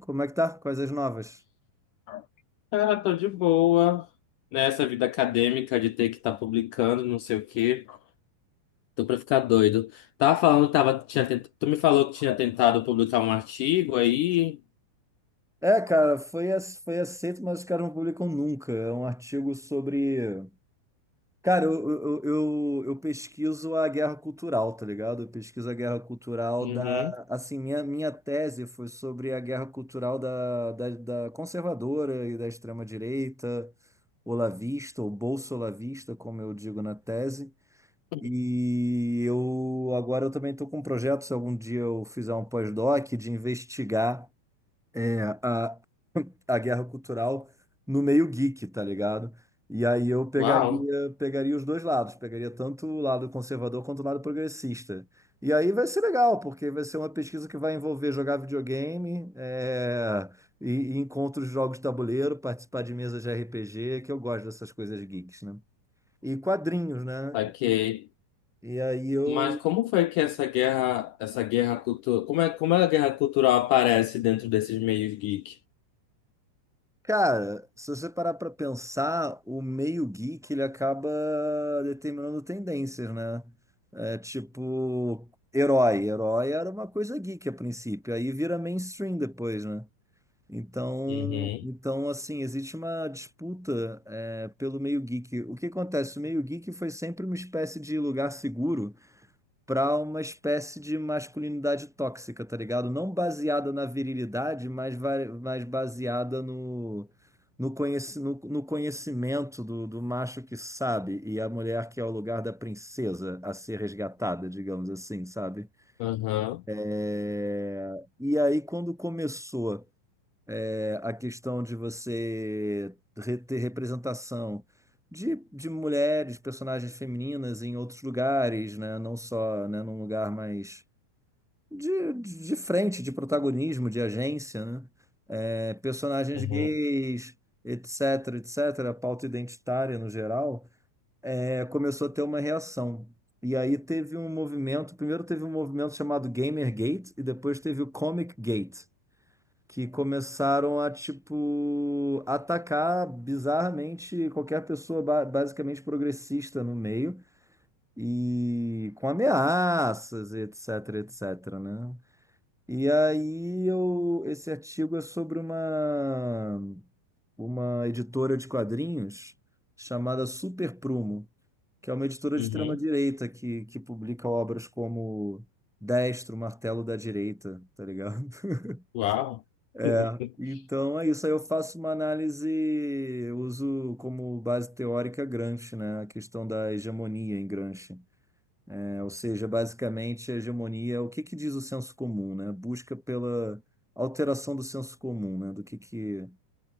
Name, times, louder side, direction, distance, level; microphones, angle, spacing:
voice 1, 0.0-1.4 15.6-20.5 21.4-33.7 34.3-37.5 38.2-44.3 44.9-45.8 46.1-47.5 47.9-49.3 49.7-55.1 55.4-65.6 66.2-67.7 68.6-69.6 77.1-83.4 83.9-85.3 85.5-89.9 90.5-98.9 99.7-107.1 107.6-115.7 116.7-119.8 120.5-124.6 125.1-130.8 131.7-134.9 135.3-137.3 137.6-140.6 141.2-143.1 143.4-148.8 149.7-157.2 158.0-162.0 162.7-166.8 167.4-169.3 169.8-171.3 171.8-175.4 175.8-178.8 179.7-188.0 188.7-193.6 194.0-196.3, equal, ahead, 5.5 m, -30 dB
voice 2, 2.7-4.1 4.5-8.0 9.0-14.6 26.6-27.1 38.1-38.2 50.4-50.8 67.3-68.0 69.3-75.6 91.1-91.6 116.0-116.6 136.4-136.7 172.4-172.8 179.0-179.4 179.8-180.0, left 14 dB, 75° left, 2.3 m, -25 dB
omnidirectional pair, 4.0 m